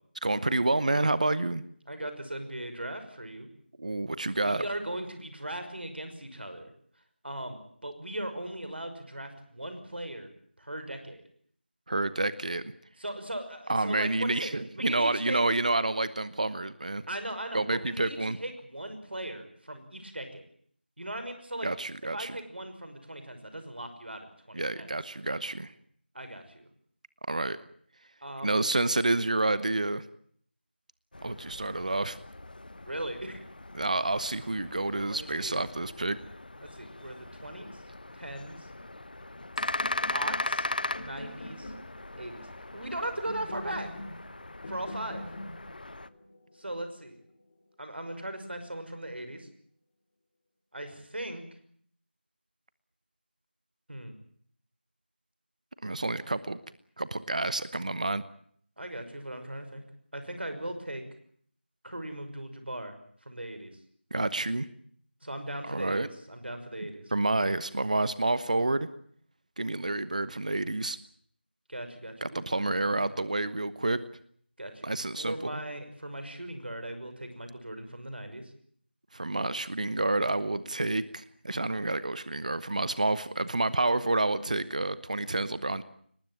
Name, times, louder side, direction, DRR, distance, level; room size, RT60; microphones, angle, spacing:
voice 1, 0.2-1.6 3.8-4.6 11.9-12.7 13.7-17.0 17.5-18.4 21.6-22.4 24.5-25.7 27.3-27.6 28.4-30.0 31.2-32.2 33.7-36.2 55.8-56.6 57.0-58.2 64.1-64.7 65.6-66.1 67.1-68.9 69.6-71.0 72.2-74.0 74.8-75.6 79.1-85.8, right 2 dB, 40° right, 15 dB, 1.1 m, -29 dB
voice 2, 1.9-3.5 4.5-6.7 7.2-10.3 10.6-11.2 13.0-15.4 17.1-20.5 21.0-21.7 22.1-24.9 26.1-26.7 28.2-28.6 32.8-33.5 34.9-35.6 36.6-37.8 38.1-38.7 40.1-40.7 41.0-41.7 42.2-42.5 42.7-43.9 44.7-45.3 46.5-47.2 47.8-49.5 50.7-51.4 53.9-54.2 58.8-59.8 60.1-61.0 61.8-63.0 63.2-63.8 65.2-67.1 71.7-73.1 74.6-74.9 75.2-78.5, right 1 dB, 65° right, 8 dB, 5.9 m, -38 dB
sound 1, 31.1-46.1, left 2 dB, 50° left, 1.0 m, -39 dB
sound 2, 39.6-47.5, left 1 dB, 25° left, 3.8 m, -45 dB
22.5 x 20.0 x 9.0 m, 0.62 s
figure-of-eight pair, 175°, 6 cm